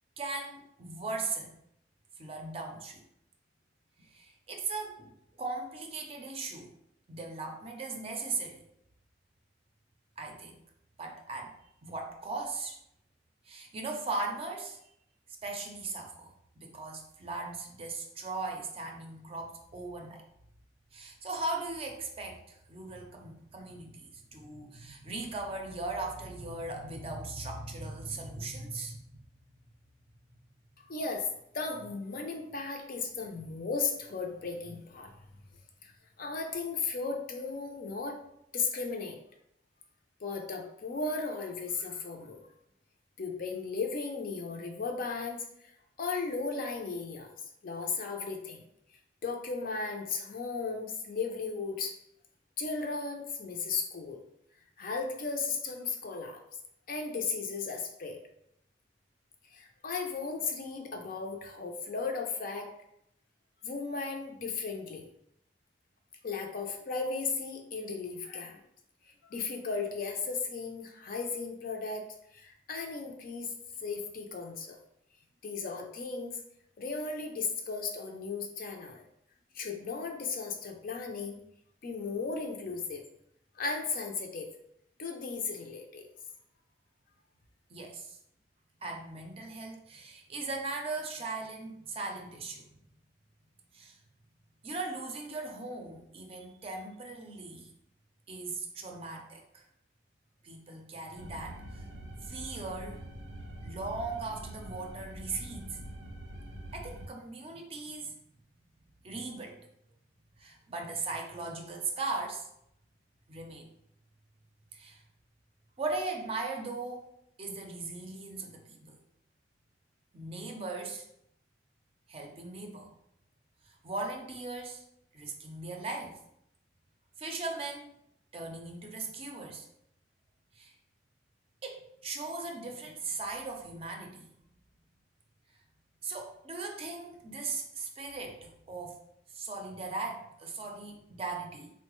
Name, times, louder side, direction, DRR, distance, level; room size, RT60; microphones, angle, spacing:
voice 1, 0.2-1.6 2.2-3.0 4.0-6.7 7.1-8.6 10.2-10.6 11.0-12.8 13.4-14.8 15.4-16.3 16.6-20.2 20.9-29.0 87.7-88.2 88.8-92.8 93.7-94.0 94.6-97.7 98.3-99.6 100.4-101.8 102.2-103.0 103.6-105.8 106.7-108.2 109.0-109.6 110.4-112.5 113.3-113.7 114.7-115.0 115.8-117.1 117.4-119.0 120.1-121.1 122.1-122.9 123.7-124.8 125.1-126.2 127.2-127.9 128.3-129.7 130.5-130.7 131.6-134.3 136.0-139.0 139.3-141.7, right 3 dB, 35° right, 2 dB, 0.5 m, -38 dB
voice 2, 30.9-31.3 31.5-35.1 35.8-38.2 38.5-39.2 40.2-42.4 43.2-45.4 46.0-47.3 47.6-48.6 49.2-51.9 52.6-54.2 54.8-56.4 56.9-58.2 59.5-62.7 63.6-65.1 66.2-68.6 69.2-72.1 72.3-73.5 73.8-74.8 75.4-76.4 76.8-79.0 79.5-81.4 81.8-83.0 83.6-84.5 85.0-86.1, left 4 dB, 55° left, 3 dB, 0.5 m, -35 dB
sound 1, 101.2-107.1, right 1 dB, 90° right, 0.6 m, -44 dB
3.7 x 2.1 x 3.0 m, 0.75 s
head